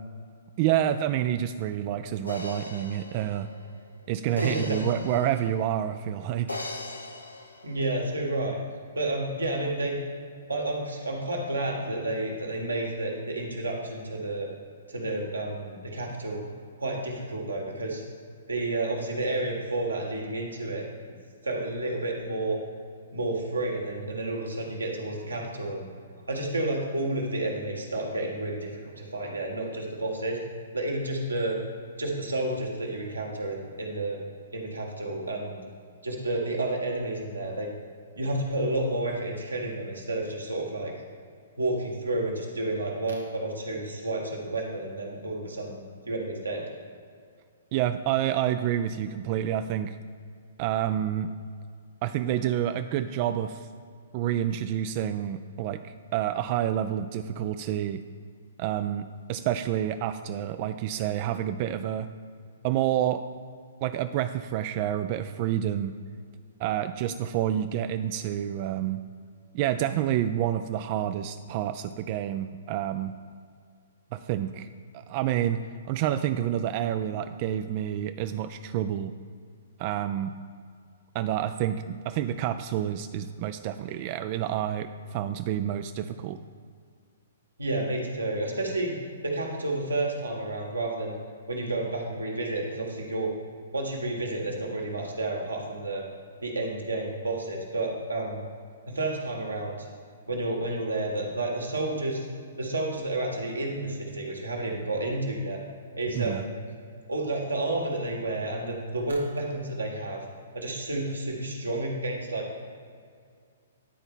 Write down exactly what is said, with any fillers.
Yeah, I mean, he just really likes his red lightning. It, uh, it's going to hit you wh- wherever you are, I feel like. Yeah, too right. But um, yeah, I mean, they, I, I'm I'm quite glad that they that they made the the introduction to the to the um the capital quite difficult though, because the uh, obviously the area before that leading into it felt a little bit more more free, and then and then all of a sudden you get towards the capital, and I just feel like all of the enemies start getting really difficult to fight there, not just the bosses, like even just the just the soldiers that you encounter in in the in the capital, and just the the other enemies in there. They you have to put a lot more effort into killing them instead of just sort of like walking through and just doing like one or two swipes of the weapon, and then all of a sudden your enemy's dead. Yeah, I, I agree with you completely. I think um, I think they did a, a good job of reintroducing like uh, a higher level of difficulty, um, especially after, like you say, having a bit of a a more like a breath of fresh air, a bit of freedom uh, just before you get into um, yeah, definitely one of the hardest parts of the game. Um, I think. I mean, I'm trying to think of another area that gave me as much trouble. Um, and I I think I think the capital is is most definitely the area that I found to be most difficult. Yeah, me too. Especially the capital the first time around, rather than when you go back and revisit, because obviously you're once you revisit, there's not really much there apart from the the end game bosses. But um, the first time around, when you're when you're there, that like the soldiers, the soldiers that are actually in the city, which we haven't even got into yet, is Yeah. um all like the armor that they wear and the the weapons that they have are just super super strong against like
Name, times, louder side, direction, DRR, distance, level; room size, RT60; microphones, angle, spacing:
voice 1, 0.6-3.5 4.1-6.6 47.7-50.0 50.6-51.3 52.0-53.7 54.1-58.0 58.6-62.1 62.6-63.2 63.8-66.0 66.6-69.0 69.5-73.1 74.1-74.7 74.9-75.6 75.9-79.1 79.8-80.3 81.1-86.4 106.2-106.4, right 11 dB, 40° right, 10 dB, 0.3 m, -28 dB
Crash Overhead Drum Percussion, 2.3-5.8 6.5-7.8, left 2 dB, 85° left, 0.9 m, -39 dB
voice 2, 4.4-4.8 7.6-8.5 8.9-10.0 10.5-14.5 14.9-16.4 16.8-18.0 18.5-20.8 21.4-22.6 23.1-25.8 26.3-30.4 30.7-31.6 32.0-34.2 34.5-35.6 36.0-37.7 38.1-40.9 41.6-46.6 87.6-88.9 89.2-91.2 91.5-93.3 93.7-96.0 96.4-98.4 98.9-99.9 100.3-102.2 102.6-105.6 105.9-106.6 107.1-110.2 110.5-112.5, right 2 dB, 80° right, 0 dB, 1.7 m, -30 dB
10.0 x 4.4 x 5.5 m, 2.1 s
figure-of-eight pair, 120°, 0 cm